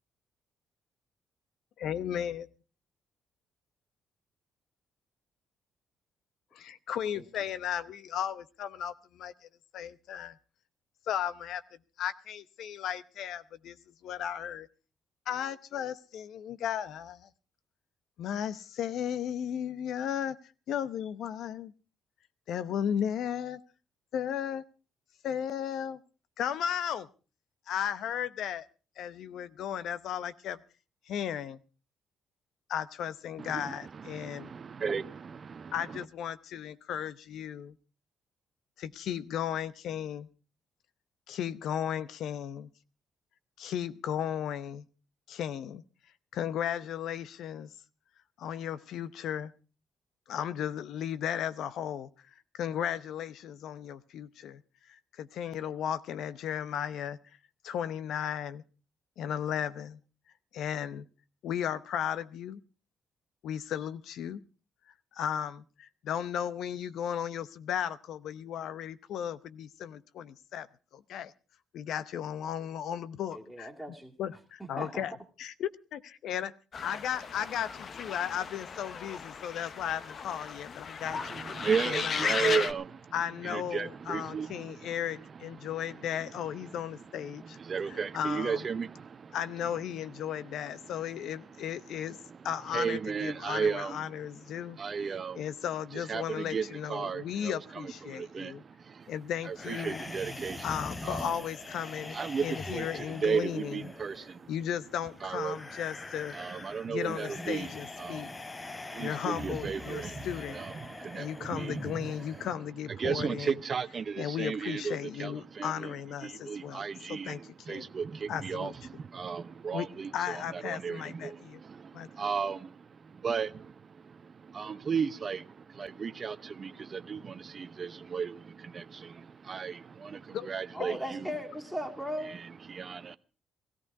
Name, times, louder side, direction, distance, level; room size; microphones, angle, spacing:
voice 1, 1.8-2.5 6.5-9.3 9.7-10.4 11.1-11.6 12.0-13.8 14.0-14.7 15.3-17.3 18.2-20.4 20.7-21.7 22.5-23.6 24.1-24.6 25.2-26.0 26.4-27.1 27.7-28.7 29.0-30.6 31.1-31.6 32.7-34.5 35.7-37.7 38.8-40.3 41.3-42.7 43.6-44.9 45.3-45.8 46.3-47.7 48.4-49.5 50.3-52.1 52.5-54.6 54.9-57.2 57.6-58.6 59.2-60.0 60.5-61.1 61.4-62.6 63.4-64.4 65.1-70.7 70.9-71.3 71.7-73.7 74.2-75.1 75.4-76.5 76.8-82.7 83.1-87.6 87.9-88.6 89.3-92.2 92.4-94.8 95.4-98.6 99.1-100.0 100.6-102.2 102.4-103.9 104.5-108.3 109.0-110.6 111.1-113.5 114.2-117.4 117.7-117.9 118.3-118.7 119.7-119.9 120.1-121.6 121.9-122.1 130.3-130.5, left 9 dB, 75° left, 0.8 m, -35 dB
voice 2, 33.4-36.0 81.0-83.1 83.4-89.7 90.2-95.5 95.9-99.2 99.4-101.3 101.9-104.5 105.2-105.6 106.3-107.7 108.0-112.5 112.9-115.9 116.2-131.3 132.3-133.2, right 6 dB, 40° right, 0.7 m, -36 dB
voice 3, 73.3-74.1 74.6-75.0 130.7-132.3, equal, 5° left, 2.5 m, -38 dB
sound 1, 76.7-82.7, left 5 dB, 50° left, 0.9 m, -36 dB
sound 2, 99.5-112.5, left 2 dB, 25° left, 0.7 m, -43 dB
17.5 x 14.0 x 4.8 m
cardioid pair, 90°, 0 cm